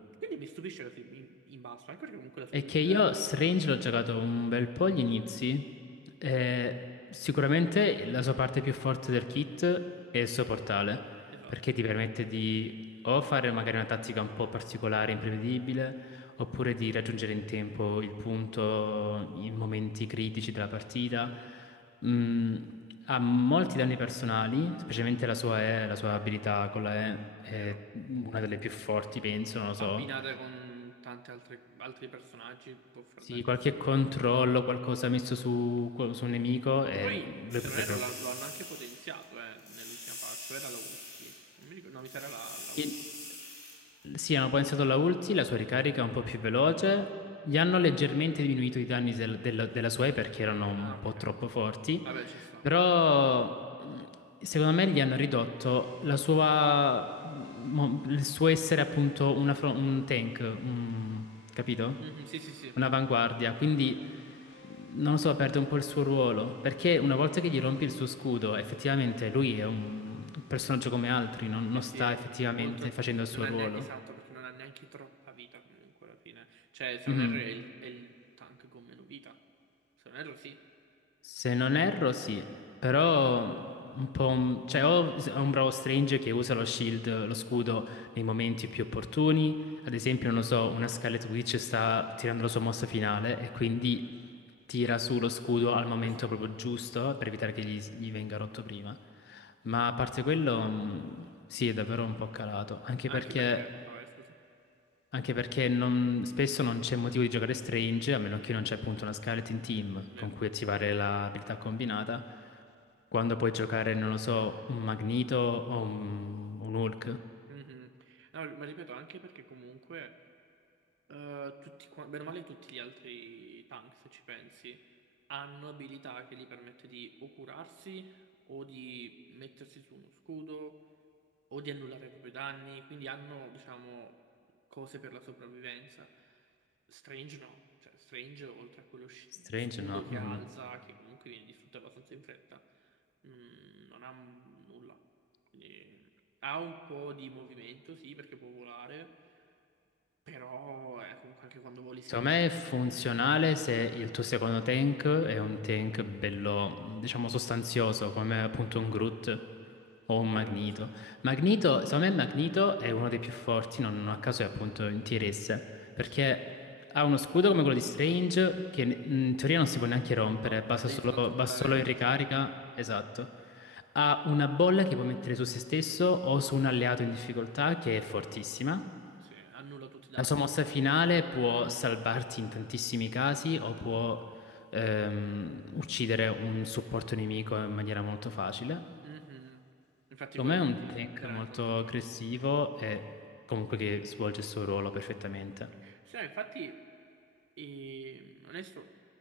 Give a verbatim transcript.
Quindi mi stupisce così in, in basso, anche perché comunque... È che io Strange l'ho giocato un bel po' agli inizi, e sicuramente la sua parte più forte del kit è il suo portale, esatto. Perché ti permette di o fare magari una tattica un po' particolare, imprevedibile, oppure di raggiungere in tempo il punto in momenti critici della partita. Mm, ha molti danni personali, specialmente la sua E, la sua abilità con la E è una delle più forti, penso, non lo so. Abbinata con tanti altri, altri personaggi. Può far sì, qualche controllo, qualcosa messo su, su un nemico. E poi lo, proprio... lo hanno anche potenziato eh, nell'ultima parte, era la ulti. Non mi ricordo, no, mi sarà la, la ulti. Sì, hanno potenziato la ulti, la sua ricarica è un po' più veloce. Gli hanno leggermente diminuito i danni del, del, della sua E perché erano un po' troppo forti. Vabbè, però secondo me gli hanno ridotto la sua, il suo essere appunto una, un tank, un, capito? Mm-hmm, sì, sì, sì. Un'avanguardia, quindi non lo so, perde un po' il suo ruolo, perché una volta che gli rompi il suo scudo effettivamente lui è un personaggio come altri, non, non sta sì, effettivamente molto, facendo il suo ruolo. Esatto, perché non ha neanche troppa vita comunque alla fine. Cioè, se non mm-hmm. erro è il, è il tank con meno vita. Se non erro sì. Se non erro sì, però un po'... Un, cioè ho un bravo Strange che usa lo shield, lo scudo nei momenti più opportuni. Ad esempio, non lo so, una Scarlet Witch sta tirando la sua mossa finale e quindi tira su lo scudo al momento proprio giusto per evitare che gli, gli venga rotto prima. Ma a parte quello, sì, è davvero un po' calato, anche, anche perché, perché anche perché non, spesso non c'è motivo di giocare Strange, a meno che non c'è appunto una Scarlet in team con cui attivare l'abilità combinata, quando puoi giocare, non lo so, un Magneto o un, un Hulk. Mm-hmm. No, ma ripeto, anche perché comunque uh, tutti, bene o male tutti gli altri tank, se ci pensi, hanno abilità che gli permette di o curarsi o di mettersi su uno scudo o di annullare i propri danni, quindi hanno, diciamo, cose per la sopravvivenza. Strange no, cioè Strange oltre a quello Strange no. che mm. alza, che comunque viene distrutto abbastanza in fretta, mm, non ha nulla. Quindi ha un po' di movimento, sì, perché può volare, però eh, comunque anche quando voli... Secondo me è funzionale se il tuo secondo tank è un tank bello, diciamo, sostanzioso, come appunto un Groot o un Magneto. Magneto, secondo me Magneto è uno dei più forti, non, non a caso è appunto in tier S, perché ha uno scudo come quello di Strange che in teoria non si può neanche rompere, basta solo, basta solo in ricarica, esatto. Ha una bolla che può mettere su se stesso o su un alleato in difficoltà che è fortissima. La sua mossa finale può salvarti in tantissimi casi o può ehm, uccidere un supporto nemico in maniera molto facile. Mm-hmm. Infatti, secondo me è un tank molto aggressivo e comunque che svolge il suo ruolo perfettamente. Sì, infatti, e... onesto,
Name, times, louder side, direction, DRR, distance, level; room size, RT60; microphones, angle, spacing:
voice 1, 0.2-3.0 11.3-11.6 21.1-21.5 27.4-27.8 29.8-33.8 35.0-35.4 36.9-37.3 37.5-42.9 50.8-51.3 52.0-52.7 62.0-62.8 71.7-73.0 73.3-79.4 80.0-80.6 83.0-83.5 96.0-96.3 103.1-104.4 110.1-110.3 117.5-120.1 121.1-124.8 125.3-128.2 128.5-130.7 131.5-134.1 134.7-136.1 136.9-142.6 143.2-145.0 145.5-146.0 146.4-149.1 150.3-152.3 152.8-152.9 160.2-160.9 166.0-166.4 170.4-170.6 170.8-172.0 179.2-180.4 189.0-189.6 190.1-190.9 191.2-191.9 195.8-196.8 197.6-198.9, right 6 dB, 80° right, 13 dB, 0.4 m, -44 dB
voice 2, 2.5-5.6 6.2-6.7 7.1-9.8 10.1-11.0 11.5-12.7 13.0-21.7 22.0-22.7 23.1-27.2 27.4-30.0 33.3-37.2 37.5-37.6 37.9-38.0 42.8-42.9 44.0-47.1 47.4-52.0 52.6-53.5 53.8-54.1 54.4-61.3 61.6-62.0 62.8-64.0 64.6-73.8 77.1-77.4 81.2-82.4 82.8-89.6 89.8-94.0 94.7-99.0 99.3-101.3 101.5-103.6 105.1-112.2 113.1-117.2 139.5-140.4 152.1-159.4 160.1-165.6 166.0-166.4 166.9-172.5 172.8-173.3 173.6-178.8 180.2-184.2 184.7-188.8 190.4-193.0 193.5-195.7, left 5 dB, 55° left, 13 dB, 0.3 m, -30 dB
sound 1, 37.5-39.0 39.2-39.3 39.6-41.4 41.6-41.7 42.0-43.8 44.0-44.1, left 2 dB, 20° left, 1.4 m, -43 dB
sound 2, 55.6-71.8, left 2 dB, 75° left, 1.5 m, -56 dB
11.0 x 10.5 x 3.7 m, 2.4 s
head